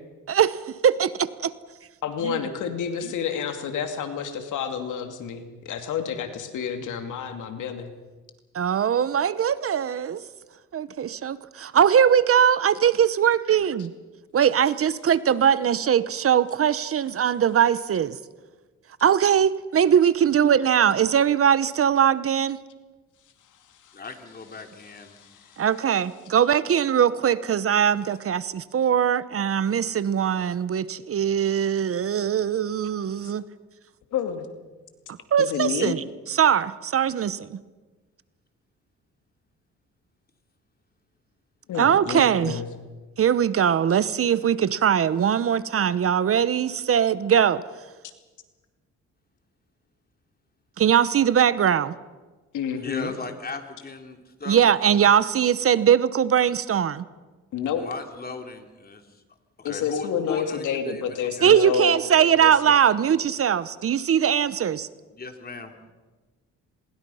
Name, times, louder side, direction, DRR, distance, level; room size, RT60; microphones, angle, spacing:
voice 1, 0.3-1.5 2.2-2.4 8.5-10.2 10.7-13.9 14.3-18.2 19.0-22.6 25.6-33.4 35.3-37.6 41.7-42.6 43.2-47.6 50.8-51.9 54.5-57.0 61.4-64.9, right 8 dB, 50° right, 16 dB, 0.9 m, -21 dB
voice 2, 2.0-7.9 25.1-25.4 34.1-34.5 35.4-35.9 41.7-42.7 52.5-53.1 57.5-57.9 59.6-62.0 62.4-62.7, left 7 dB, 80° left, 6 dB, 2.5 m, -29 dB
voice 3, 23.9-25.6 33.3-33.4 52.7-54.6 57.8-59.0 59.6-61.5 61.8-61.9 65.1-65.7, left 4 dB, 30° left, 5 dB, 3.0 m, -37 dB
25.5 x 21.5 x 5.6 m, 1.3 s
cardioid pair, 90°, 30 cm